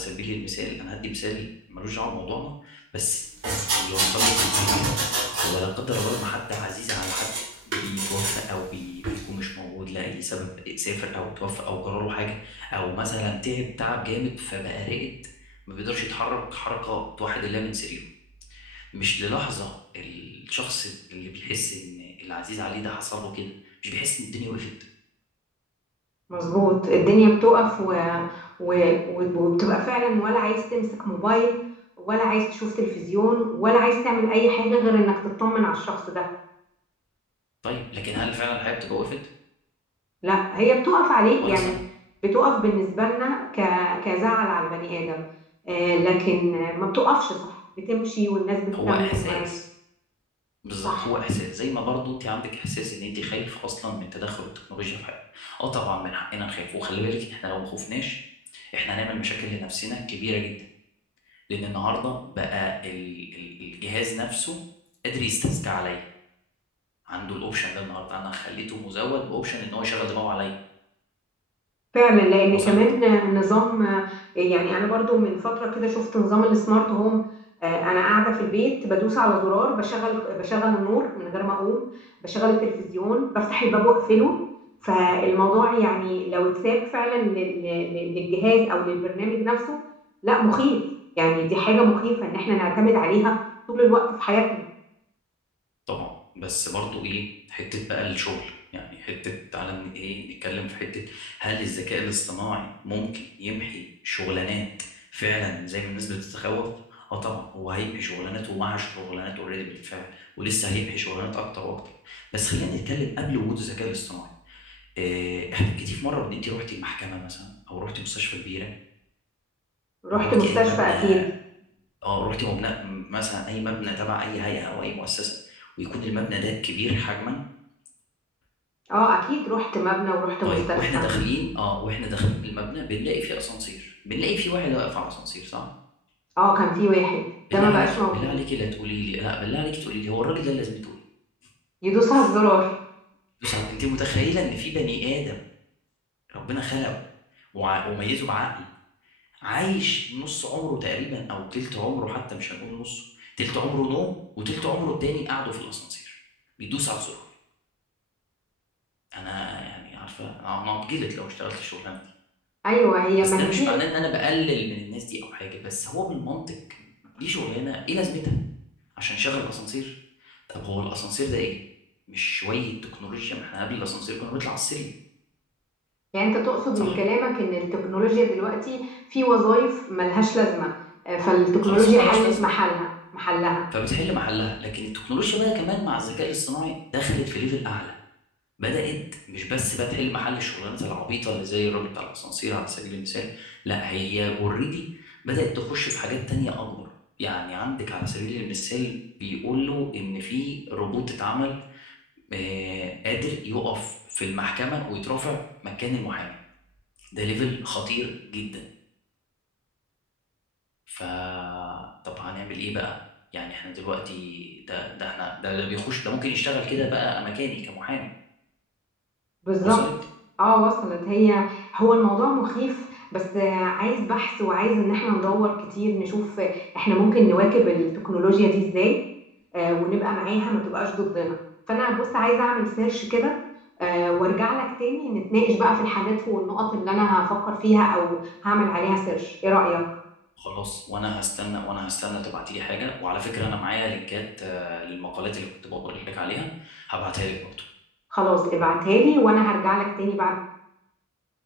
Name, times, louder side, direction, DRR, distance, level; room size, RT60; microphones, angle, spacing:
voice 1, 0.0-1.4 1.7-3.2 3.8-7.3 7.8-15.1 15.7-18.0 18.5-24.7 37.6-39.2 41.4-41.8 48.7-49.7 50.6-58.2 58.5-60.6 61.5-64.6 65.0-66.0 67.1-70.5 72.5-72.8 95.9-104.7 104.9-118.7 120.1-121.3 122.0-127.4 130.4-135.7 137.5-140.9 142.2-142.3 143.4-145.4 146.3-147.0 147.5-148.7 149.4-156.2 156.6-157.2 159.1-162.0 163.2-166.5 167.2-168.4 169.0-169.9 170.2-171.6 172.1-172.7 173.0-174.9 176.8-177.0 181.6-182.5 183.7-187.9 188.6-189.0 189.3-196.8 197.2-202.0 202.3-206.4 207.1-208.7 210.9-213.0 213.3-218.1 219.6-219.9 240.4-247.5, left 3 dB, 60° left, 2 dB, 0.4 m, -29 dB
sound 1, 3.4-5.6 5.9-7.4 7.7-8.4 9.0-9.2, right 2 dB, 60° right, 0.6 m, -26 dB
voice 2, 26.3-31.5 32.0-35.1 35.4-36.2 40.2-41.7 42.2-45.2 45.7-47.6 47.9-49.5 50.8-51.0 71.9-77.2 77.6-81.8 82.2-84.3 84.8-89.8 90.2-90.8 91.2-93.3 93.7-94.6 120.0-121.2 128.9-131.0 136.4-137.2 137.5-138.3 141.8-142.7 143.4-143.6 162.6-163.7 176.1-180.7 181.1-183.6 219.4-219.8 220.4-229.0 229.5-231.4 231.7-233.3 233.8-239.8 248.1-250.3, equal, 5° left, -3 dB, 0.5 m, -21 dB
2.2 x 2.0 x 3.3 m, 0.70 s
head